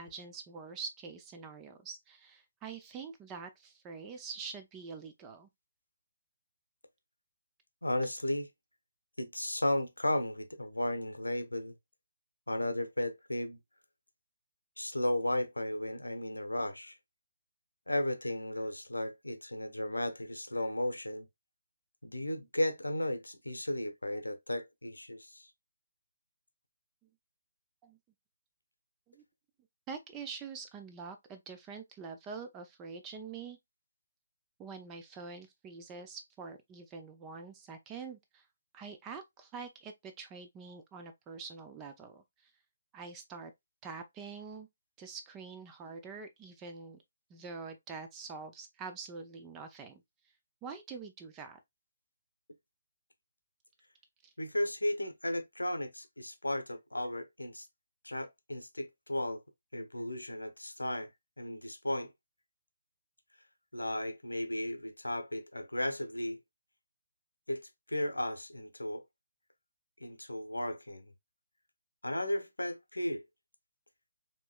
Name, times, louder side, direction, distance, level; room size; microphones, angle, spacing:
voice 1, 0.0-5.5 27.8-28.0 29.1-29.2 29.9-33.6 34.6-38.4 38.7-42.2 42.9-43.5 43.8-44.7 45.0-47.0 47.3-50.0 50.6-51.6, right 5 dB, 15° right, 0.6 m, -45 dB
voice 2, 7.8-8.5 9.2-11.7 12.5-13.6 14.8-17.0 17.9-21.3 22.0-25.5 54.4-57.6 58.0-59.4 59.7-61.1 61.4-62.1 63.7-66.4 67.5-69.0 70.0-71.1 72.0-73.2, left 1 dB, 80° left, 0.9 m, -35 dB
4.5 x 3.1 x 2.2 m
figure-of-eight pair, 140°, 0 cm